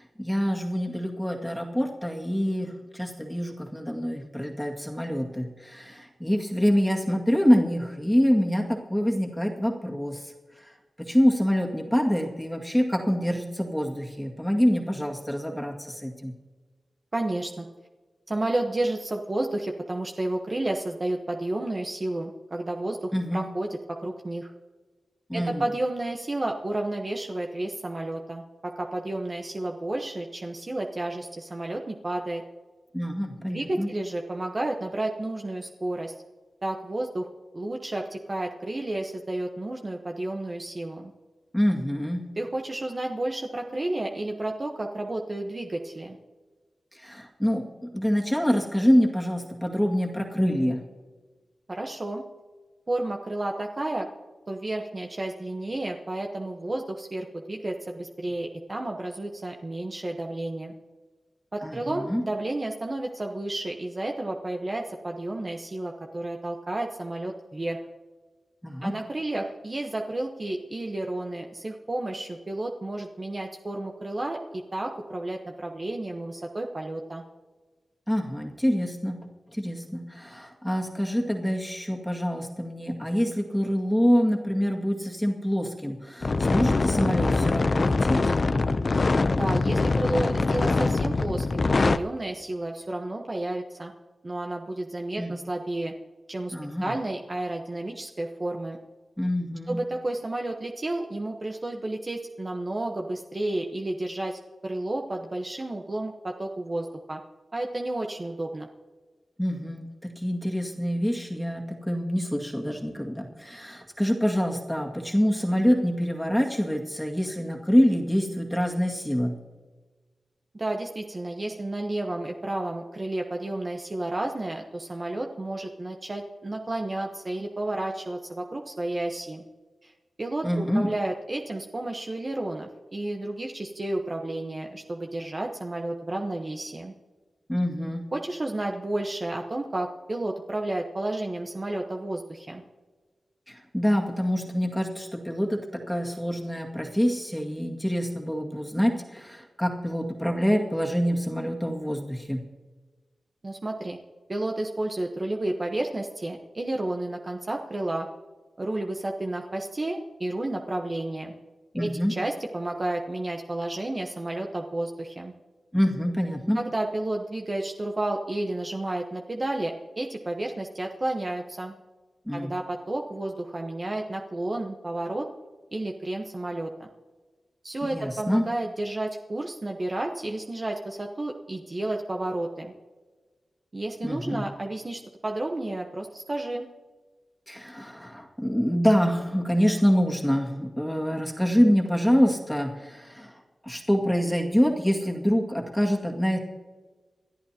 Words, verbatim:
Я живу недалеко от аэропорта и часто вижу, как надо мной пролетают самолеты. И все время я смотрю на них, и у меня такой возникает вопрос. Почему самолет не падает и вообще как он держится в воздухе? Помоги мне, пожалуйста, разобраться с этим. Конечно. Самолет держится в воздухе, потому что его крылья создают подъемную силу, когда воздух Мгм. проходит вокруг них. Эта М. подъемная сила уравновешивает вес самолета. Пока подъемная сила больше, чем сила тяжести, самолет не падает. Ага, понятно. Двигатели же помогают набрать нужную скорость. Так воздух лучше обтекает крылья и создает нужную подъемную силу. Мгм. Ты хочешь узнать больше про крылья или про то, как работают двигатели? Ну, для начала расскажи мне, пожалуйста, подробнее про крылья. Хорошо. Форма крыла такая, что верхняя часть длиннее, поэтому воздух сверху двигается быстрее, и там образуется меньшее давление. Под крылом Ага. давление становится выше, из-за этого появляется подъемная сила, которая толкает самолет вверх. А на Так. крыльях есть закрылки и элероны. С их помощью пилот может менять форму крыла и так управлять направлением и высотой полета. Ага, интересно, интересно. А скажи тогда еще, пожалуйста, мне, а если крыло, например, будет совсем плоским, сможет ли самолет все равно лететь? Да, если крыло сделать совсем плоским, подъемная сила все равно появится, но она будет заметно М. слабее, чем у Ага. специальной аэродинамической формы. Чтобы Мгм. такой самолет летел, ему пришлось бы лететь намного быстрее или держать крыло под большим углом к потоку воздуха, а это не очень удобно. Мгм. Такие интересные вещи я такое не слышала даже никогда. Скажи, пожалуйста, а почему самолет не переворачивается, если на крылья действует разная сила? Да, действительно, если на левом и правом крыле подъемная сила разная, то самолет может начать наклоняться или поворачиваться вокруг своей оси. Пилоты Мгм. управляют этим с помощью элеронов и других частей управления, чтобы держать самолет в равновесии. Мгм. Хочешь узнать больше о том, как пилот управляет положением самолета в воздухе? Да, потому что мне кажется, что пилот это такая сложная профессия, и интересно было бы узнать, как пилот управляет положением самолета в воздухе. Ну смотри, пилот использует рулевые поверхности, элероны на концах крыла, руль высоты на хвосте и руль направления. Эти Мгм. части помогают менять положение самолета в воздухе. Мгм. Понятно. Когда пилот двигает штурвал или нажимает на педали, эти поверхности отклоняются. Тогда М. поток воздуха меняет наклон, поворот или крен самолета. Все это Ясно. помогает держать курс, набирать или снижать высоту и делать повороты. Если нужно Мгм. объяснить что-то подробнее, просто скажи. Да, конечно, нужно. Э, расскажи мне, пожалуйста, что произойдет, если вдруг откажет одна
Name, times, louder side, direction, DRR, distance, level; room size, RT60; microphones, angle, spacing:
voice 1, 0.2-10.2 11.0-16.3 23.1-23.5 25.3-25.5 32.9-33.9 41.5-42.3 47.0-50.8 61.6-62.2 68.6-68.9 78.1-79.2 79.5-88.2 95.2-95.3 96.5-96.9 99.2-99.8 109.4-119.3 130.4-130.9 137.5-138.0 143.5-152.4 161.7-162.1 165.7-166.6 172.3-172.5 177.8-178.4 184.0-184.4 187.5-193.3 193.7-196.4, equal, 5° left, 0 dB, 2.1 m, -26 dB
voice 2, 17.1-17.7 18.3-24.5 25.3-32.4 33.4-36.1 36.6-37.3 37.5-41.1 42.4-46.2 51.7-52.2 52.9-54.1 54.5-60.7 61.5-67.8 68.8-77.2 89.3-93.9 94.2-95.9 96.3-96.5 96.8-98.8 99.7-107.2 107.5-108.7 120.5-129.4 129.8-129.9 130.2-136.9 138.1-142.6 153.4-154.0 154.3-158.1 158.6-161.3 161.7-165.3 166.5-171.7 172.3-175.3 175.7-176.9 177.6-182.7 183.7-186.7, right 2 dB, 35° right, 2 dB, 1.0 m, -31 dB
sound 1, 86.2-92.0, left 3 dB, 45° left, 0.5 m, -23 dB
28.5 x 11.5 x 2.9 m, 1.4 s
wide cardioid pair, 115°, 0 cm